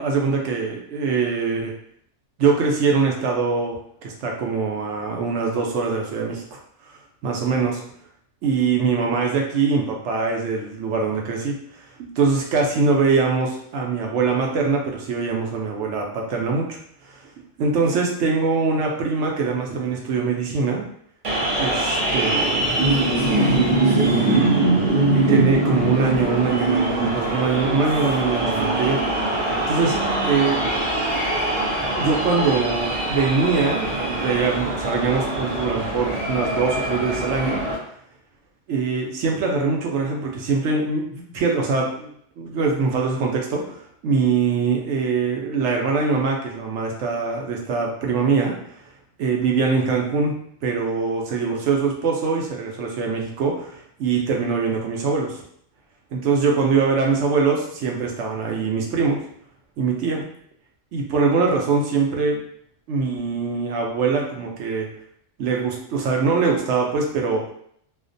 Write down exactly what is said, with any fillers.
haz de cuenta que eh, yo crecí en un estado que está como a unas dos horas de la Ciudad de México, más o menos. Y mi mamá es de aquí y mi papá es del lugar donde crecí. Entonces casi no veíamos a mi abuela materna, pero sí veíamos a mi abuela paterna mucho. Entonces tengo una prima que además también estudió medicina. Este, y tiene como un año, un año, un año, un año, un año, un año. Entonces, eh, yo cuando venía, veíamos, o sea, veíamos a lo mejor unas dos o tres veces al año, eh, siempre agarré mucho coraje porque siempre, fíjate, o sea, me falta ese contexto, mi, eh, la hermana de mi mamá, que es la mamá de esta, de esta prima mía, eh, vivían en Cancún, pero se divorció de su esposo y se regresó a la Ciudad de México y terminó viviendo con mis abuelos. Entonces yo cuando iba a ver a mis abuelos, siempre estaban ahí mis primos y mi tía. Y por alguna razón siempre mi abuela como que le gustó, o sea, no le gustaba pues, pero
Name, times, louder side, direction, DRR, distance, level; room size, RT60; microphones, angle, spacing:
voice 1, 0.0-1.7 2.4-3.8 4.0-6.6 7.2-7.8 8.4-11.6 12.0-16.8 17.0-17.1 17.6-20.9 21.6-22.7 23.4-24.8 25.3-29.3 29.7-30.6 32.0-37.6 38.7-42.1 42.4-43.8 44.0-48.8 49.2-50.4 50.6-55.4 56.1-59.2 59.8-60.3 60.9-62.4 62.9-64.9 65.4-67.4, right 4 dB, 70° right, 0 dB, 0.8 m, -23 dB
sound 1, 21.2-37.8, right 2 dB, 45° right, 0.4 m, -22 dB
2.4 x 2.1 x 2.5 m, 0.67 s
omnidirectional pair, 1.3 m